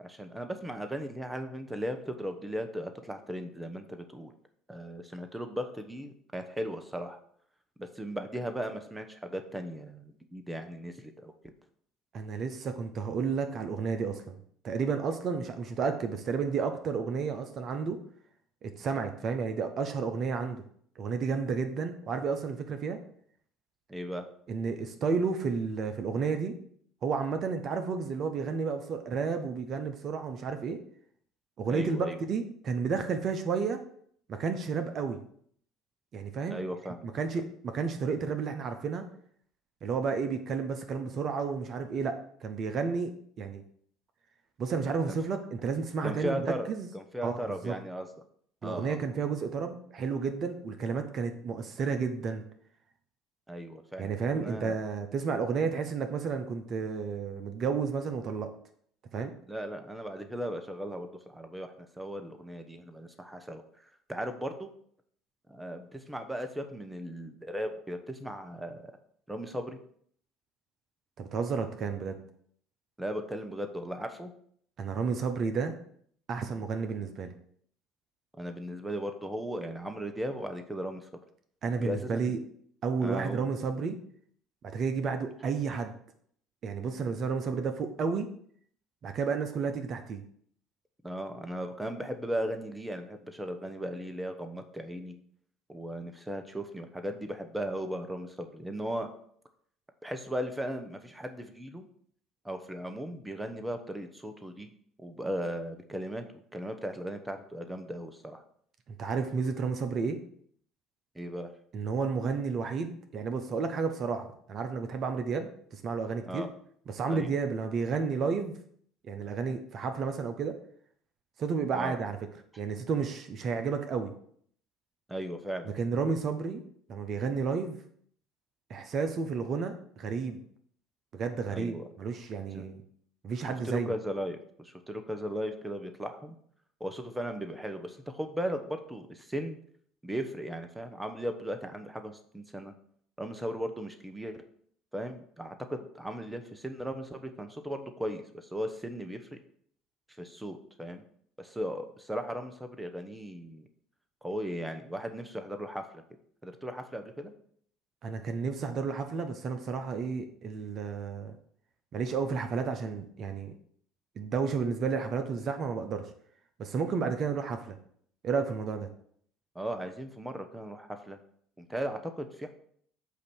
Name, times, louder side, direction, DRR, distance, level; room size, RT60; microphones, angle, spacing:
voice 1, 0.0-4.3 4.7-7.2 7.8-11.3 23.9-24.3 31.7-32.2 36.5-37.1 45.1-45.2 46.0-48.1 48.6-49.0 53.5-54.7 59.5-63.6 64.1-64.7 65.5-68.9 69.3-69.8 73.0-74.3 78.4-81.0 81.8-82.3 83.0-83.4 91.0-95.1 95.7-99.1 100.0-101.9 102.4-104.7 105.0-106.2 106.5-108.4 111.1-111.5 116.3-116.5 117.1-117.3 121.7-122.0 125.1-125.7 131.5-131.9 132.5-132.6 133.4-136.3 136.8-139.6 140.0-142.7 143.2-144.4 144.9-149.4 150.2-151.0 151.4-153.6 154.2-156.0 156.4-157.3 169.5-171.2 171.6-172.5, equal, 10° right, 7 dB, 0.9 m, -37 dB
voice 2, 12.1-14.4 14.6-18.0 18.6-20.6 21.0-23.0 24.5-26.6 27.0-30.8 31.6-33.8 34.3-35.2 36.1-36.6 37.0-39.1 39.8-42.1 42.4-43.6 44.6-46.9 47.2-47.3 47.6-47.8 48.6-52.4 54.0-58.5 59.1-59.3 71.2-72.2 74.8-75.7 76.3-77.3 81.6-82.4 82.8-84.0 84.6-85.9 86.6-88.3 89.0-90.2 108.9-110.2 111.7-116.4 116.9-118.5 119.0-120.6 121.4-122.2 122.6-124.1 125.7-126.6 126.9-127.8 128.7-130.4 131.1-132.8 133.2-133.9 158.0-161.4 161.9-163.5 164.2-166.0 166.6-167.8 168.2-168.9, right 5 dB, 50° right, 7 dB, 0.8 m, -31 dB
8.2 x 2.8 x 6.2 m, 0.62 s
hypercardioid pair, 75°, 0 cm